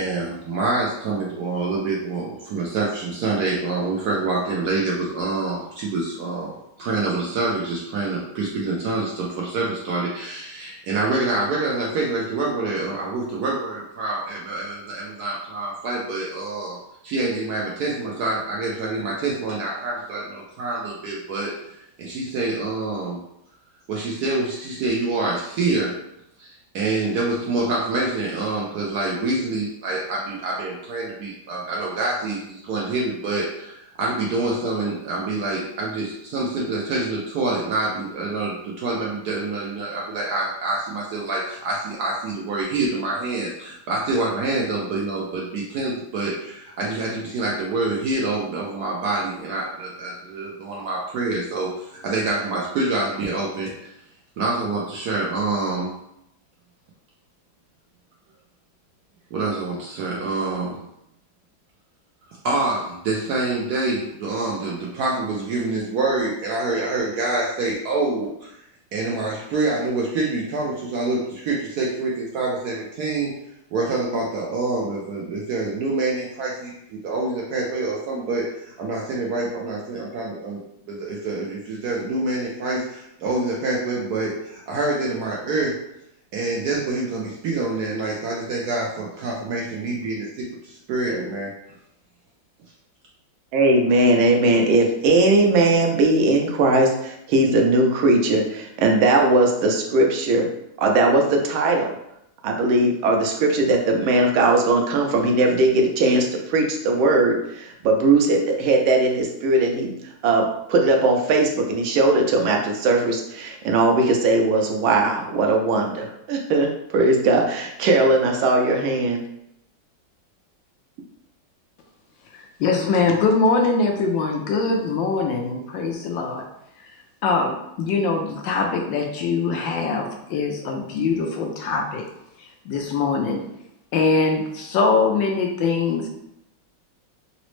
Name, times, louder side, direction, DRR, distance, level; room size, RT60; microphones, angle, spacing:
voice 1, 0.0-16.8 17.0-23.2 23.9-25.9 26.4-53.7 54.4-55.9 59.3-60.8 62.3-68.5 68.9-73.3 73.7-80.6 80.9-85.7 86.3-91.5, right 3 dB, 70° right, -3 dB, 0.9 m, -26 dB
voice 2, 93.5-100.5 100.8-101.9 102.4-109.9 110.2-119.2, right 2 dB, 90° right, 2 dB, 1.4 m, -19 dB
voice 3, 122.3-126.4 127.2-132.0 132.7-133.4 133.9-136.1, left 4 dB, 75° left, 2 dB, 1.2 m, -22 dB
4.0 x 2.0 x 3.0 m, 0.79 s
omnidirectional pair, 2.2 m